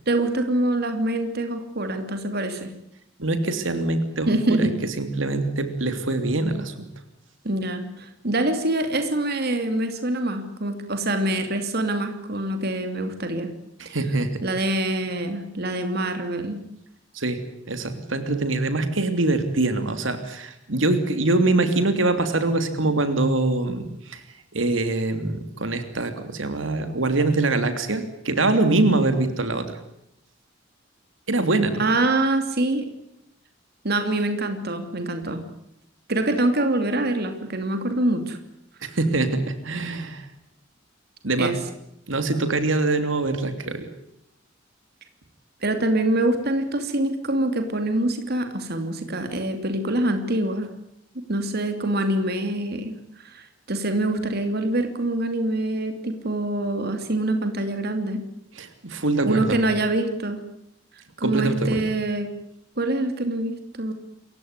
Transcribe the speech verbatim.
¿Te gusta como las mentes oscuras, entonces parece? No es que sean mentes oscuras, es que simplemente le fue bien al asunto. Ya. Dale, sí, eso me, me suena más. Como que- o sea, me resona más con lo que me gustaría. La de, la de Marvel. Sí, esa, está entretenida. Además que es divertida nomás. O sea, yo, yo me imagino que va a pasar algo así como cuando eh, con esta, ¿cómo se llama? Guardianes de la Galaxia, que daba lo mismo haber visto la otra. Era buena nomás. Ah, sí. No, a mí me encantó, me encantó. Creo que tengo que volver a verla porque no me acuerdo mucho. De más. Eso. No, si tocaría de nuevo verlas, creo yo. Pero también me gustan estos cines como que ponen música, o sea, música, eh, películas antiguas. No sé, como anime. Entonces me gustaría igual ver como un anime tipo así en una pantalla grande. Full de Uno que no acuerdo. haya visto. Como Completamente de acuerdo. este. ¿Cuál es el que no he visto?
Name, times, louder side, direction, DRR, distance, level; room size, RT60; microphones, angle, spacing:
voice 1, 0.1-2.7 4.3-4.7 7.4-13.5 13.8-14.0 14.4-16.6 31.8-32.9 33.8-35.4 36.1-38.4 41.4-41.6 45.6-50.7 51.1-58.2 59.2-60.4 61.2-62.3 62.8-63.9, right 1 dB, 55° right, 7 dB, 2.9 m, -25 dB
voice 2, 3.2-6.9 13.8-14.4 17.1-17.4 17.7-24.2 24.5-29.8 31.3-31.8 38.8-40.2 41.2-41.5 42.1-43.9 58.6-59.6 61.2-61.8, right 2 dB, 80° right, 9 dB, 3.0 m, -24 dB
28.0 x 16.0 x 9.7 m, 0.79 s
head